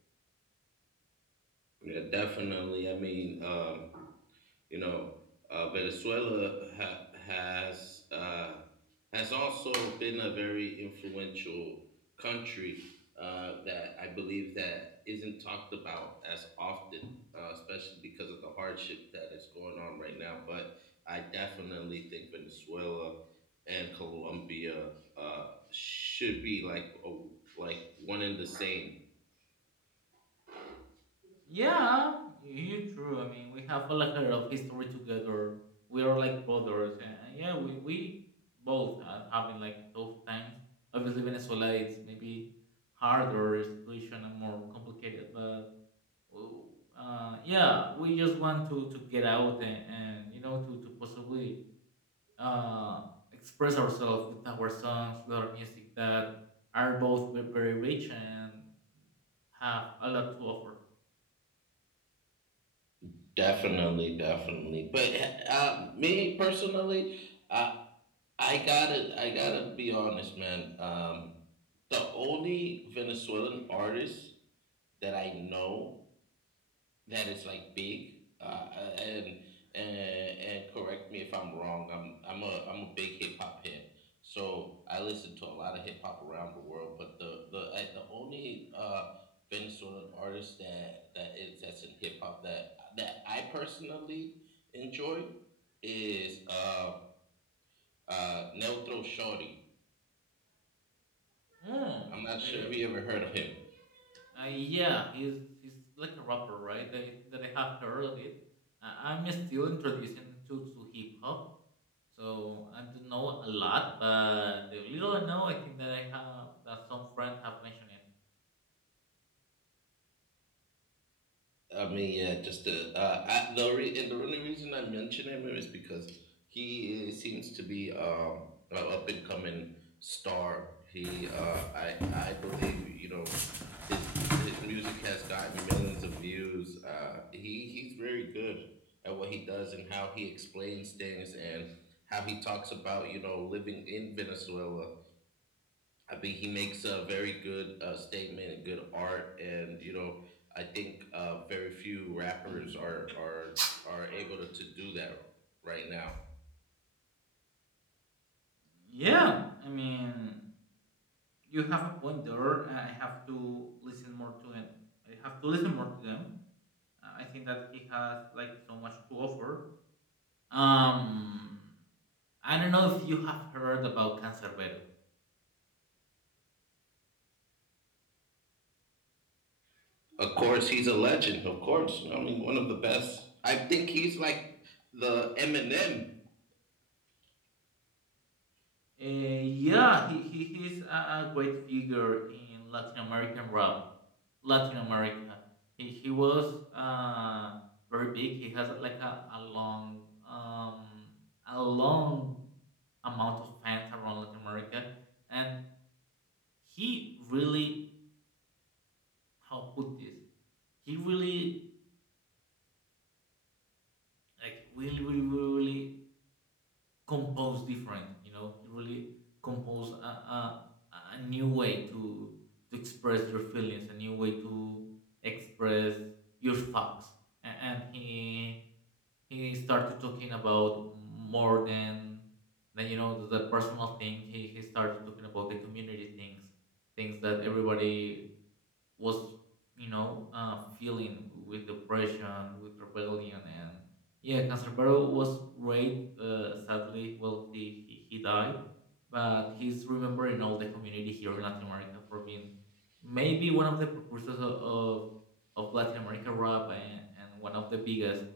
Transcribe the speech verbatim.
Yeah, definitely. I mean, um, you know, uh, Venezuela ha- has uh, has also been a very influential country uh, that I believe that isn't talked about as often, uh, especially because of the hardship that is going on right now. But I definitely think Venezuela and Colombia uh, should be like a, like one and the same. Yeah, you're true. I mean, we have a lot of history together. We are like brothers, and yeah, we we both are having like tough times. Obviously, Venezuela it's maybe harder situation and more complicated, but w- uh, yeah, we just want to to get out and, and you know to to possibly uh express ourselves with our songs, with our music that are both ve- very rich and have a lot to offer. Definitely, definitely. But uh, me personally, I I gotta I gotta be honest, man. Um, the only Venezuelan artist that I know that is like big, uh, uh, and and and correct me if I'm wrong. I'm I'm a I'm a big hip hop head, so I listen to a lot of hip hop around the world. But the the uh, the only uh, Venezuelan artist that that is that's in hip hop that that I personally enjoy is uh uh Neutro Shorty. Oh, I'm not sure if you ever heard of him. Uh, yeah, he's he's like a rapper, right? That I, that I have heard of it. Uh, I'm still introducing to to hip hop, so I don't know a lot, but the little I know, I think that I have that some friends have mentioned it. I mean, yeah, just the uh, I, the re- and the only reason I mention him is because he seems to be um an up and coming star. He uh I I believe you know his his music has gotten millions of views. Uh, he he's very good at what he does and how he explains things and how he talks about you know living in Venezuela. I think he makes a very good uh, statement and good art, and you know, I think uh, very few rappers are are are able to, to do that right now. Yeah, I mean, you have a point there. I have to listen more to him. I have to listen more to them. Uh, I think that he has like so much to offer. Um, I don't know if you have heard about Cancerbero. Of course, he's a legend. Of course, I mean one of the best. I think he's like the Eminem. Uh, yeah, he, he he's a, a great figure in Latin American rap. Latin America. He he was uh very big. He has like a, a long um a long amount of fans around Latin America, and he really, how put this, he really like really really really, really compose different. You know, he really compose a, a, a new way to to express your feelings, a new way to express your thoughts. A- and he he started talking about more than than you know the, the personal thing. He, he started talking about the community things, things that everybody was, you know, uh, feeling with depression, with rebellion, and yeah, Cancerbero was great. Uh, sadly, well, he, he he died, but he's remembering all the community here in Latin America for being maybe one of the precursors of of, of Latin America rap, and, and one of the biggest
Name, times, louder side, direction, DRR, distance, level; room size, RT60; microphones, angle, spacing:
voice 1, 1.8-4.1 4.7-5.2 5.5-8.6 9.1-11.8 12.2-20.7 21.1-23.1 23.7-24.9 25.2-28.9 30.5-30.8 63.0-63.1 63.4-67.8 68.4-71.3 71.9-74.3 75.0-75.9 77.1-78.1 78.4-83.8 84.2-89.1 89.5-94.3 94.7-95.3 95.8-97.0 98.1-99.5 102.1-104.6 121.7-126.2 126.5-129.6 130.0-133.3 133.9-134.1 134.4-138.6 139.0-141.7 142.1-144.9 146.1-150.2 150.5-153.5 153.8-155.2 155.6-156.1 180.1-186.0, right 3 dB, 40° right, 4 dB, 0.9 m, -36 dB
voice 2, 31.5-35.5 35.9-38.1 38.6-40.5 40.9-42.4 43.0-45.6 46.3-46.7 47.0-51.5 52.4-53.0 53.6-55.7 56.0-56.2 56.7-58.5 59.5-60.7 101.6-102.1 102.4-102.7 104.3-105.4 105.6-105.7 106.0-108.3 108.8-111.4 112.2-118.0 153.1-153.2 153.6-153.8 158.9-160.4 161.5-164.7 165.1-166.3 167.0-167.6 167.9-169.6 170.5-171.6 172.4-174.8 189.0-193.7 194.4-195.4 195.8-197.5 197.9-201.1 201.5-202.4 203.0-204.8 205.3-205.6 206.8-207.7 209.5-210.1 210.9-211.5 214.4-215.9 217.1-219.0 219.4-220.5 220.9-222.3 222.7-224.8 225.2-225.3 225.6-225.9 226.4-226.9 227.4-228.5 229.3-232.2 232.7-234.9 235.2-236.4 237.0-238.2 239.0-239.2 239.8-243.8 244.2-248.5 249.1-251.8 252.1-252.5 253.0-255.0 255.6-258.2, right 2 dB, 80° right, 4 dB, 1.1 m, -33 dB
sound 1, 131.0-131.7 132.0-132.8 133.3-136.5, right 1 dB, 10° right, 0.5 m, -37 dB
6.0 x 4.4 x 3.7 m, 0.64 s
head